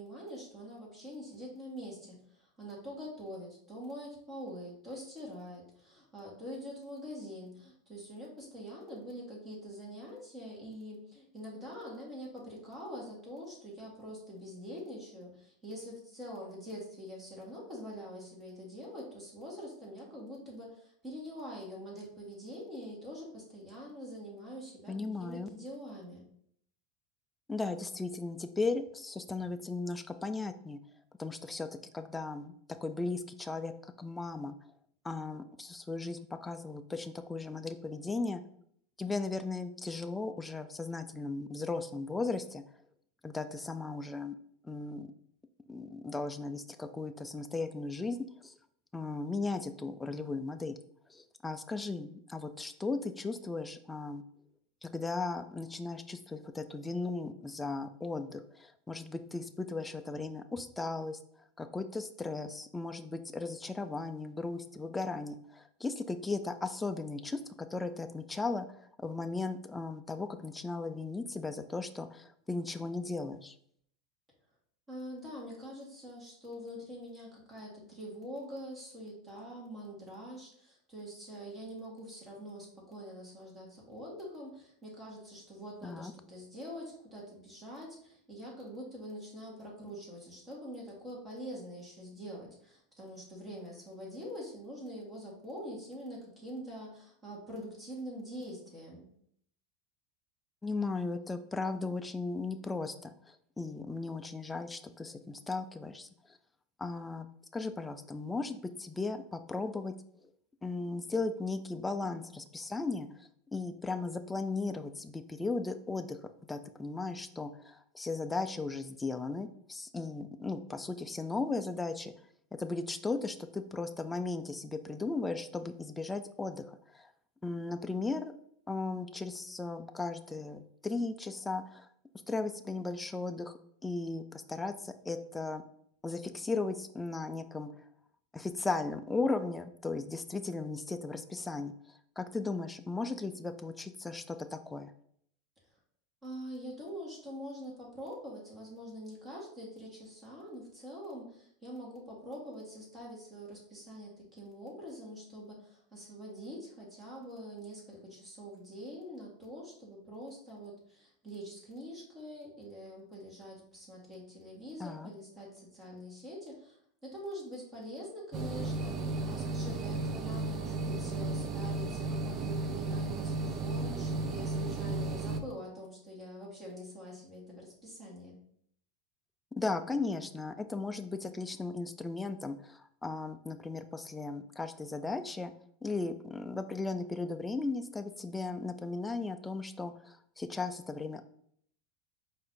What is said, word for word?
внимание, что она вообще не сидит на месте. Она то готовит, то моет полы, то стирает, то идет в магазин. То есть у нее постоянно были какие-то занятия, и иногда она меня попрекала за то, что я просто бездельничаю. И если в целом в детстве я все равно позволяла себе это делать, то с возрастом я как будто бы переняла ее модель поведения и тоже постоянно занимаю себя Понимаю. какими-то делами. Да, действительно, теперь все становится немножко понятнее, потому что все-таки, когда такой близкий человек, как мама, а, всю свою жизнь показывал точно такую же модель поведения, тебе, наверное, тяжело уже в сознательном взрослом возрасте, когда ты сама уже м, должна вести какую-то самостоятельную жизнь, м, менять эту ролевую модель. А скажи, а вот что ты чувствуешь, а, когда начинаешь чувствовать вот эту вину за отдых? Может быть, ты испытываешь в это время усталость, какой-то стресс, может быть, разочарование, грусть, выгорание. Есть ли какие-то особенные чувства, которые ты отмечала в момент ам, того, как начинала винить себя за то, что ты ничего не делаешь? А, Да, мне кажется, что внутри меня какая-то тревога, суета, мандраж. То есть э, я не могу все равно спокойно наслаждаться отдыхом. Мне кажется, что вот надо Так, что-то сделать, куда-то бежать. И я как будто бы начинаю прокручивать, а что бы мне такое полезное еще сделать? Потому что время освободилось, и нужно его заполнить именно каким-то а, продуктивным действием. понимаю, это правда очень непросто. И мне очень жаль, что ты с этим сталкиваешься. А, скажи, пожалуйста, может быть, тебе попробовать м, сделать некий баланс расписания и прямо запланировать себе периоды отдыха, когда ты понимаешь, что все задачи уже сделаны, вс- и, ну, по сути, все новые задачи, это будет что-то, что ты просто в моменте себе придумываешь, чтобы избежать отдыха. М, Например, ам, через э, каждые три часа устраивать себе небольшой отдых и постараться это зафиксировать на неком официальном уровне, то есть действительно внести это в расписание. Как ты думаешь, может ли у тебя получиться что-то такое? А, Я думаю, что можно попробовать, возможно, не каждые три часа, но в целом я могу попробовать составить свое расписание таким образом, чтобы освободить хотя бы несколько часов в день на то, чтобы просто вот лечь с книжкой или полежать, посмотреть телевизор, Так, полистать социальные сети. Это может быть полезно, конечно. А скажи, для этого надо, может быть, э, ставить какое-то напоминание на телефоне, чтобы я случайно не забыла о том, что я вообще внесла себе это в расписание. да, конечно, это может быть отличным инструментом, а, например, после каждой задачи или м, в определенный период времени ставить себе напоминание о том, что сейчас это время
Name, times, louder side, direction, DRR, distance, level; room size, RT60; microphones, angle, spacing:
voice 1, 0.0-26.2 74.9-99.0 146.2-166.8 167.0-178.3, equal, 20° right, -3 dB, 1.6 m, -45 dB
voice 2, 24.9-25.5 27.5-30.8 31.2-31.7 31.9-32.5 32.8-34.6 35.0-38.4 39.0-42.6 43.2-44.3 44.6-45.1 45.7-48.2 48.4-48.5 48.9-50.8 51.1-54.2 54.8-61.2 61.6-73.6 85.8-86.1 100.6-106.1 106.8-107.3 107.5-109.9 110.6-116.2 116.5-122.1 122.6-127.1 127.4-128.3 128.7-131.9 132.3-135.6 136.0-137.7 138.3-144.9 164.8-165.1 179.5-185.5 185.8-191.3, left 3 dB, 10° left, 8 dB, 0.4 m, -36 dB
sound 1, 168.3-175.4, right 3 dB, 40° right, 0.5 m, -34 dB
4.4 x 2.6 x 3.7 m, 0.66 s
supercardioid pair, 110°, 0 cm